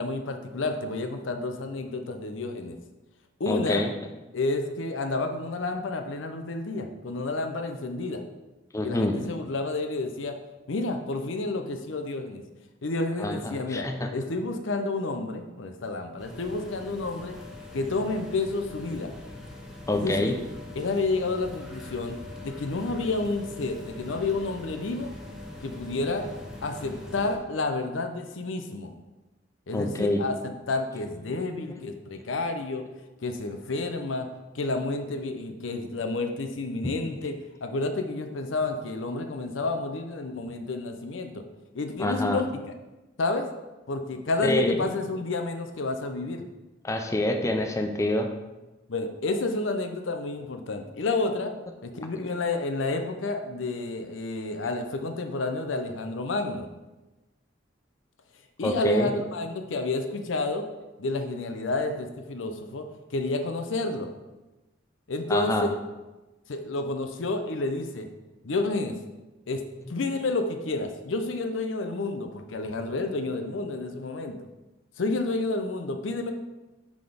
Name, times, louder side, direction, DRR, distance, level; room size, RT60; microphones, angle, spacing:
voice 1, 0.0-2.8 3.4-3.8 4.3-8.2 8.8-10.4 10.7-12.4 12.8-13.8 14.1-17.4 17.7-19.1 19.9-20.4 20.8-25.1 25.6-26.3 26.6-28.9 29.7-32.8 33.2-34.3 34.5-37.3 37.6-41.4 41.7-42.5 43.2-43.5 43.9-46.4 48.9-51.5 51.8-56.7 58.6-60.7 61.0-62.9 63.1-64.1 65.1-65.7 66.5-68.1 68.4-69.0 69.5-69.6 69.9-74.4 75.0-76.3, left 3 dB, 80° left, 6 dB, 0.6 m, -30 dB
voice 2, 3.5-3.9 8.7-9.2 13.2-14.1 19.9-20.3 29.7-30.2 42.0-42.4 44.4-44.7 46.8-48.3 58.6-59.1 65.3-65.7, left 1 dB, 15° left, 4 dB, 0.4 m, -26 dB
sound 1, 16.2-27.4, left 2 dB, 5° right, 0.9 m, -42 dB
5.9 x 3.7 x 5.0 m, 1.1 s
head